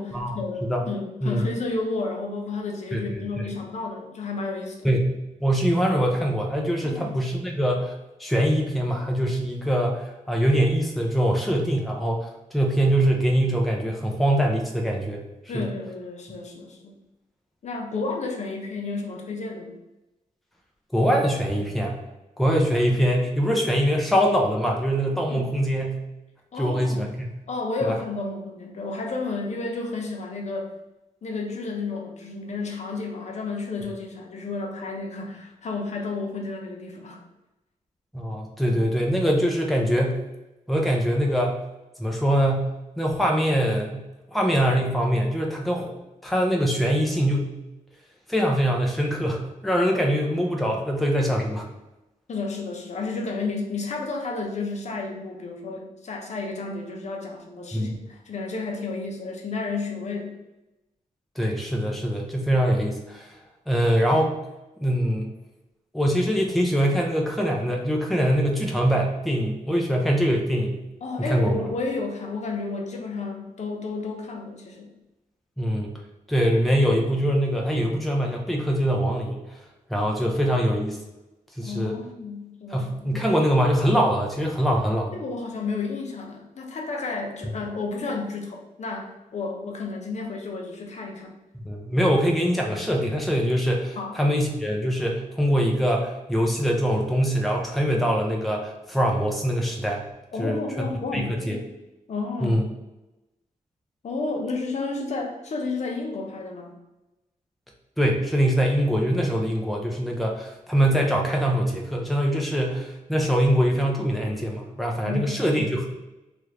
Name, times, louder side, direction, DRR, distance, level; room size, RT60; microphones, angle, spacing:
voice 1, 0.0-4.9 6.8-7.2 15.5-16.9 17.6-19.8 25.3-25.5 26.5-27.1 27.5-30.7 31.2-37.2 52.3-60.3 71.0-75.0 81.6-83.1 85.1-91.3 94.0-94.1 100.3-101.6 102.1-102.6 104.0-106.7 115.0-115.7, left 3 dB, 55° left, 2 dB, 0.6 m, -32 dB
voice 2, 5.4-7.9 8.2-15.2 15.5-15.7 20.9-21.9 22.4-26.0 26.5-27.3 27.8-28.0 38.1-40.2 40.7-41.6 42.0-45.9 46.2-47.6 48.3-51.7 57.7-58.0 61.4-63.4 63.7-64.4 64.8-65.3 65.9-70.8 71.2-71.7 75.6-75.9 76.3-79.6 79.9-81.0 81.6-81.9 82.7-85.2 91.5-100.0 100.4-100.6 101.1-101.6 102.4-102.6 108.0-115.8, equal, ahead, 0 dB, 0.5 m, -23 dB
2.9 x 2.4 x 3.2 m, 0.98 s
wide cardioid pair, 105°, 14 cm